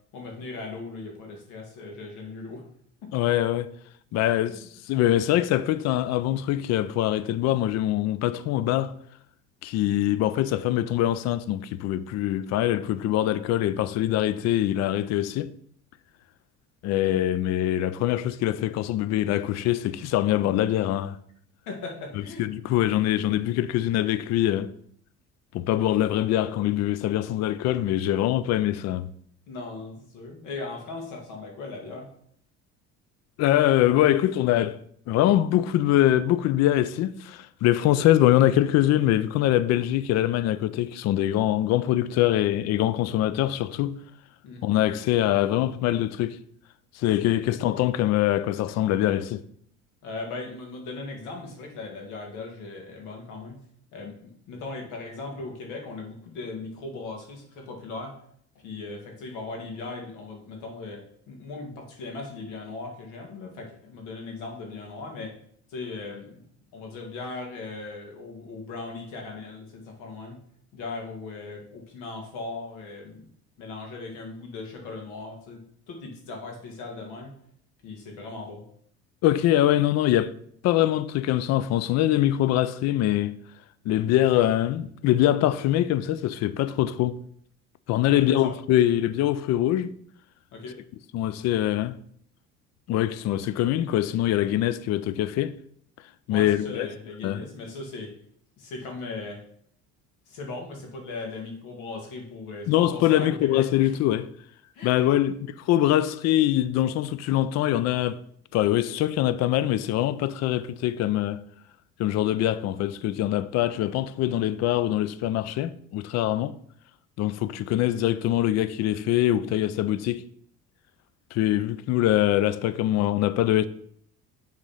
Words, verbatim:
On va me tenir à l'eau, il n'y a pas de stress, euh, je- j'aime mieux l'eau. Ouais, ouais. Bah, c'est bah, c'est vrai que ça peut être un, un bon truc euh, pour arrêter de boire. Moi, j'ai mon, mon patron au bar qui, bah, en fait, sa femme est tombée enceinte, donc il pouvait plus, enfin, elle, elle pouvait plus boire d'alcool et par solidarité, il a arrêté aussi. Et- mais la première chose qu'il a fait quand son bébé il a accouché, c'est qu'il s'est remis à boire de la bière, hein. Parce que du coup, ouais, j'en ai, j'en ai bu quelques-unes avec lui euh, pour pas boire de la vraie bière quand lui buvait sa bière sans alcool, mais j'ai vraiment pas aimé ça. Non, c'est sûr. Et en France, ça ressemble à quoi la bière? Euh, bon, écoute, on a vraiment beaucoup de, beaucoup de bières ici. Les françaises, bon, il y en a quelques-unes, mais vu qu'on a la Belgique et l'Allemagne à côté, qui sont des grands, grands producteurs et, et grands consommateurs surtout, on a Mhm. accès à vraiment pas mal de trucs. C'est, qu'est-ce que t'entends comme euh, à quoi ça ressemble la bière ici? Euh, ben, je vais te donner un exemple, mais c'est vrai que la, la bière belge est, est bonne quand même. Euh, mettons, par exemple, au Québec, on a beaucoup de micro-brasseries, c'est très populaire. Puis, euh, fait que, tu sais, il va y avoir des bières, on va, mettons, euh, moi particulièrement, c'est les bières noires que j'aime, là. Fait que, je vais te donner un exemple de bière noire, mais, tu sais, euh, on va dire bière euh, au, au brownie caramel, tu sais, ça fait le même. Bière au, euh, au piment fort, euh, mélangée avec un goût de chocolat noir, tu sais. Toutes des petites affaires spéciales de même. Puis, c'est vraiment bon. Ok, ah ouais, non, non, il n'y a pas vraiment de trucs comme ça en France. On a des microbrasseries, mais les bières, euh, les bières parfumées comme ça, ça se fait pas trop trop. Enfin, on a les Par bières aux exemple, fruits, les bières aux fruits rouges, OK. c'est- qui sont assez, euh, ouais, qui sont assez communes, quoi. Sinon, il y a la Guinness qui va être au café. Ouais, Mais c'est le ça, la, reste, la euh, Guinness. Mais ça, c'est, c'est comme. euh, c'est bon, mais c'est pas de la, de la microbrasserie pour. euh, c'est pas non, c'est pour pas se de la rendre au Québec. microbrasserie du tout, ouais. Bah ouais, le microbrasserie, dans le sens où tu l'entends, il y en a. Enfin, ouais, c'est sûr qu'il y en a pas mal, mais c'est vraiment pas très réputé comme, euh, comme genre de bière, quoi, en fait. Parce que tu y en as pas, tu vas pas en trouver dans les bars ou dans les supermarchés, ou très rarement. Donc, il faut que tu connaisses directement le gars qui les fait ou que tu ailles à sa boutique. Puis, vu que nous, là, là c'est pas comme moi, on n'a pas de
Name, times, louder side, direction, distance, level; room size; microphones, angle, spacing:
voice 1, 0.1-2.7 3.0-3.1 4.5-4.7 21.7-22.4 29.5-32.1 44.4-44.6 47.4-47.5 50.0-53.6 53.9-58.1 58.6-65.4 65.7-66.4 66.7-70.4 70.7-73.3 73.6-77.3 77.8-78.6 88.1-88.6 90.5-90.8 96.3-98.1 98.6-99.4 100.3-103.9 104.7-105.1, left 3 dB, 85° left, 2.0 m, -38 dB
voice 2, 3.1-3.7 4.1-8.9 9.6-15.5 16.8-21.2 22.4-24.7 25.5-29.1 33.4-34.8 35.1-44.0 44.6-46.4 46.9-49.4 79.2-80.3 80.6-83.3 83.9-87.2 87.9-89.9 91.1-92.0 92.9-95.6 96.3-96.9 97.2-97.4 102.7-104.3 104.8-108.2 108.5-111.4 112.0-116.5 117.2-120.3 121.3-123.7, left 13 dB, 55° left, 0.5 m, -23 dB
7.1 x 4.0 x 5.6 m
cardioid pair, 105°, 31 cm